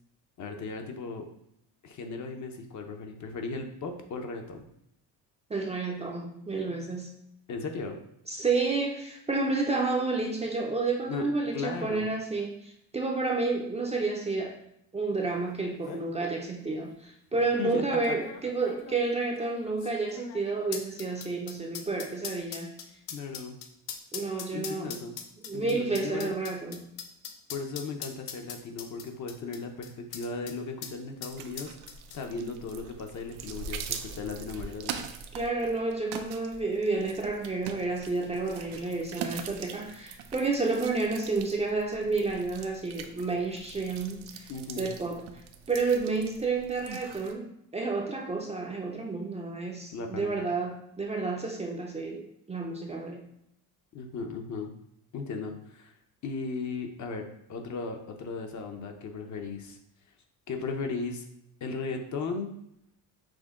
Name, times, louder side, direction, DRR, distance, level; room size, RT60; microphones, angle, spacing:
voice 1, 0.4-1.3 1.8-4.7 7.5-8.0 11.1-11.3 11.5-12.1 17.6-18.1 23.1-23.6 24.5-25.2 25.5-26.3 27.5-31.8 32.1-35.1 44.5-44.9 49.9-50.4 53.9-54.7 55.1-55.9 56.2-57.2 57.5-59.8 60.5-61.2 61.6-62.5, left 4 dB, 50° left, 4 dB, 0.7 m, -36 dB
voice 2, 5.5-7.1 8.3-14.6 14.9-22.8 24.1-25.1 25.4-26.9 35.3-44.5 44.8-45.3 45.7-53.3, right 3 dB, 15° right, 0 dB, 0.5 m, -30 dB
sound 1, 15.3-15.4 15.6-16.1 16.8-16.9 17.9-30.6 30.8-30.9 31.2-32.4 32.7-32.8, left 7 dB, 85° left, 0.6 m, -42 dB
sound 2, 31.3-47.3, right 7 dB, 90° right, 0.6 m, -43 dB
6.1 x 2.2 x 3.6 m, 0.75 s
cardioid pair, 120°, 37 cm